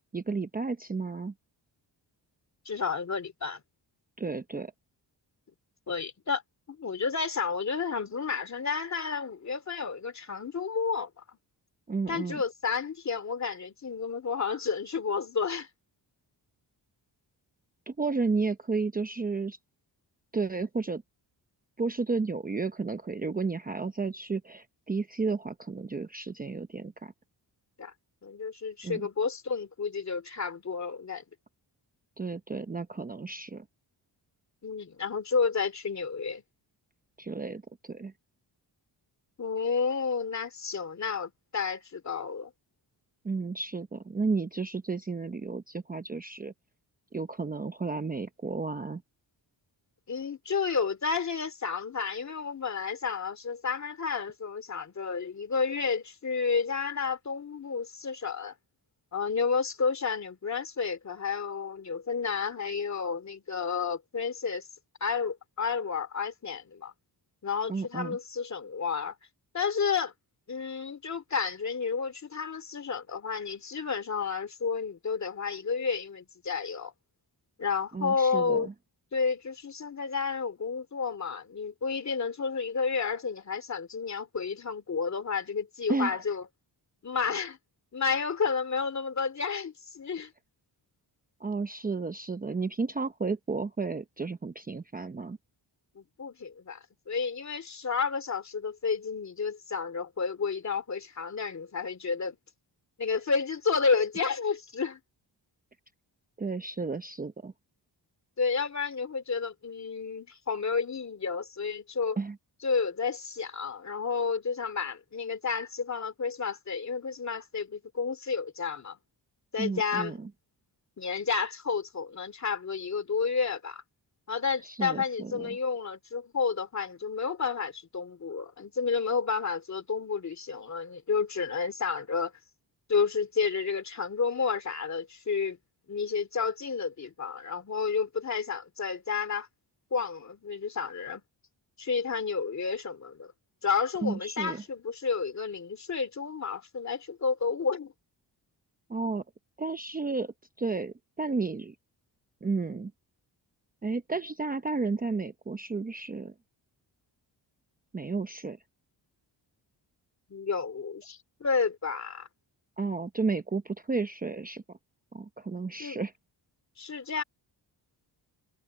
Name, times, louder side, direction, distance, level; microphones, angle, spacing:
voice 1, 0.1-1.3 4.2-4.7 11.9-12.4 17.9-19.6 20.3-21.0 21.8-27.1 28.8-29.1 32.2-33.6 37.2-38.1 43.2-46.5 47.1-49.0 67.7-68.2 77.9-78.7 85.9-86.2 91.4-95.4 106.4-107.5 112.2-112.4 119.6-120.3 124.6-125.5 144.0-144.6 148.9-149.2 149.6-151.7 152.4-152.9 153.8-156.3 157.9-158.6 162.8-164.6 165.1-166.1, right 4 dB, 20° right, 0.7 m, -32 dB
voice 2, 2.7-3.6 5.9-6.4 6.7-11.1 12.1-15.7 27.8-27.9 28.2-31.2 34.6-36.4 39.4-42.5 50.1-58.5 59.1-64.6 65.0-66.9 67.4-69.1 69.5-70.1 70.5-76.9 77.6-78.7 79.1-86.4 87.0-87.6 87.9-90.3 95.9-96.8 97.1-102.4 103.0-105.0 108.4-112.2 112.6-119.0 119.5-120.2 121.0-123.8 124.3-132.3 132.9-135.6 135.9-139.5 139.9-141.2 141.8-143.3 143.6-147.9 160.3-162.3 165.8-166.0 166.8-167.2, left 5 dB, 40° left, 2.6 m, -31 dB
wide cardioid pair, 170°, 44 cm